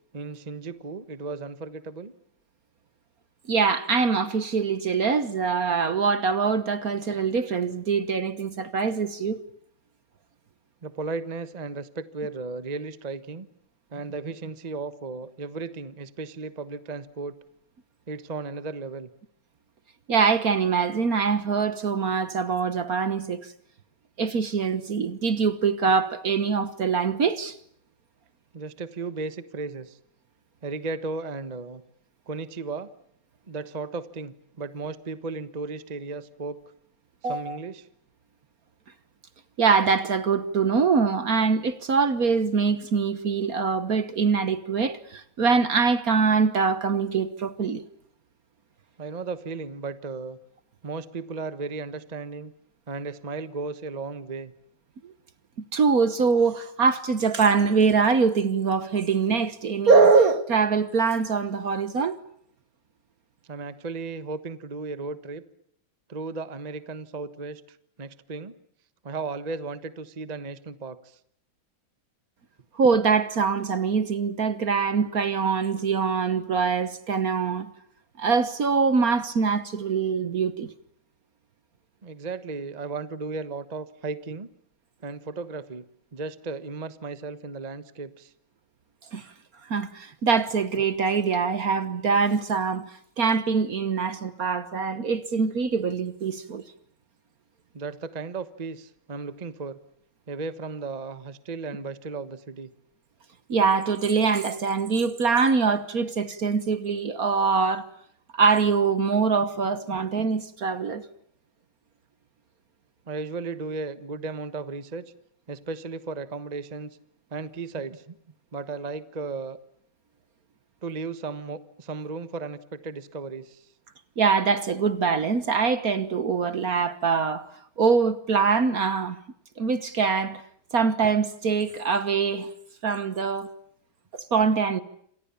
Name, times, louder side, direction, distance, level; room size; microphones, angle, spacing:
voice 1, 0.1-2.1 10.8-13.5 13.9-17.4 18.1-19.1 28.5-30.0 30.6-31.8 32.3-32.9 33.5-36.6 37.3-37.9 49.0-50.4 50.8-52.5 52.9-54.5 63.5-65.4 66.1-68.6 69.0-71.2 82.0-84.5 85.0-85.8 86.1-88.3 97.7-99.8 100.3-102.7 109.8-110.0 113.1-115.0 115.5-117.0 117.3-118.2 118.5-119.6 120.8-123.7, right 4 dB, 25° right, 1.1 m, -35 dB
voice 2, 3.5-9.4 20.1-23.5 24.2-27.6 37.2-37.6 39.6-47.8 55.0-55.1 55.7-62.2 72.7-77.7 78.2-80.7 89.1-89.3 89.7-92.9 93.2-96.6 103.5-107.9 108.3-111.0 124.2-127.5 127.8-129.2 129.6-130.4 130.7-132.5 132.8-133.5 134.1-134.8, right 5 dB, 50° right, 1.5 m, -23 dB
28.5 x 26.0 x 7.1 m
omnidirectional pair, 2.2 m